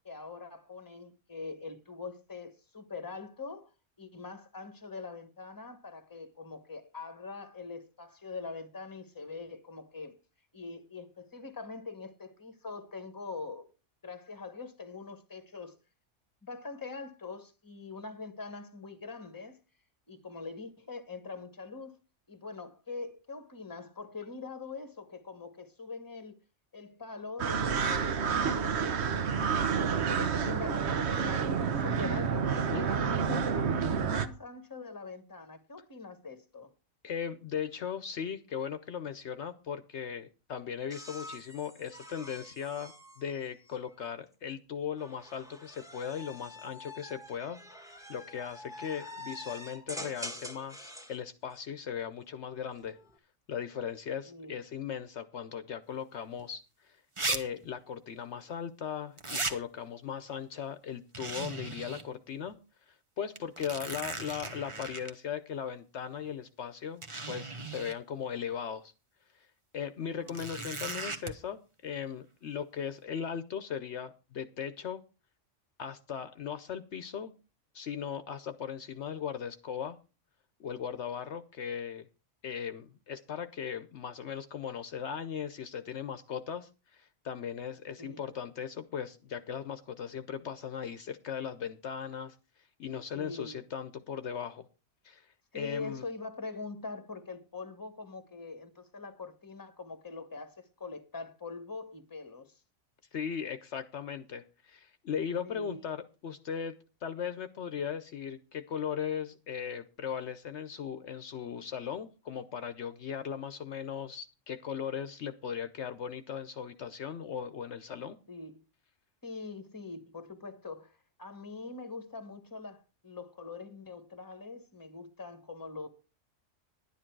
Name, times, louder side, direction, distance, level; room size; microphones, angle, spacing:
voice 1, 0.0-3.7 4.0-10.2 10.5-13.7 14.0-15.8 16.4-19.6 20.1-22.0 22.3-26.3 26.7-29.5 30.2-36.7 54.3-54.5 70.2-70.7 88.0-88.2 93.1-93.6 95.5-102.6 105.4-105.8 118.3-118.6 119.2-125.9, left 4 dB, 15° left, 1.2 m, -43 dB
sound 1, 27.4-34.3, right 6 dB, 65° right, 1.1 m, -29 dB
voice 2, 37.0-53.0 53.5-57.0 57.3-62.6 62.9-68.9 69.7-75.0 75.8-77.3 77.7-80.0 80.6-82.1 82.4-92.3 92.8-94.7 95.0-95.3 95.5-96.0 103.1-118.2, left 7 dB, 65° left, 1.0 m, -38 dB
sound 2, 40.9-44.2 45.0-51.2 52.6-53.2, left 1 dB, 5° right, 1.3 m, -46 dB
sound 3, 56.4-56.5 57.2-57.4 57.6-57.7 59.2-59.6 61.1-62.0 62.5-62.6 63.4-65.1 66.3-66.4 67.0-68.0 70.3-71.3, right 3 dB, 25° right, 1.2 m, -36 dB
11.0 x 10.0 x 4.6 m
omnidirectional pair, 1.3 m